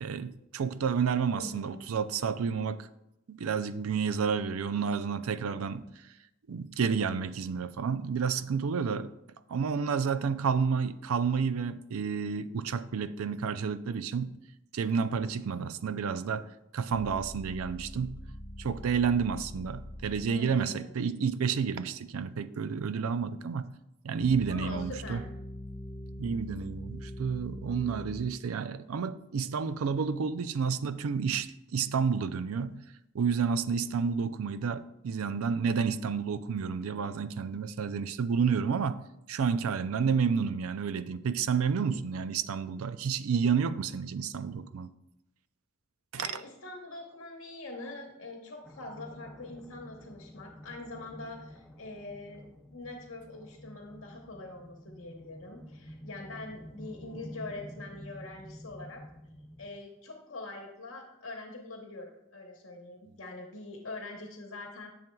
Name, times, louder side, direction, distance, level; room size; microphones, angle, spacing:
voice 1, 0.0-2.9 3.3-5.8 6.5-9.1 9.5-14.3 14.7-16.5 16.7-18.2 18.6-23.7 24.0-25.2 26.2-32.8 33.1-39.0 39.3-44.9 46.1-46.3, right 6 dB, 80° right, 0.4 m, -30 dB
voice 2, 1.3-1.8 20.3-21.0 24.5-25.2 46.2-59.0 59.6-64.9, left 2 dB, 60° left, 1.0 m, -43 dB
sound 1, 16.9-20.3 24.2-28.2, left 1 dB, 35° left, 1.1 m, -42 dB
sound 2, 48.6-59.7, equal, ahead, 0.6 m, -49 dB
10.5 x 7.1 x 2.3 m
head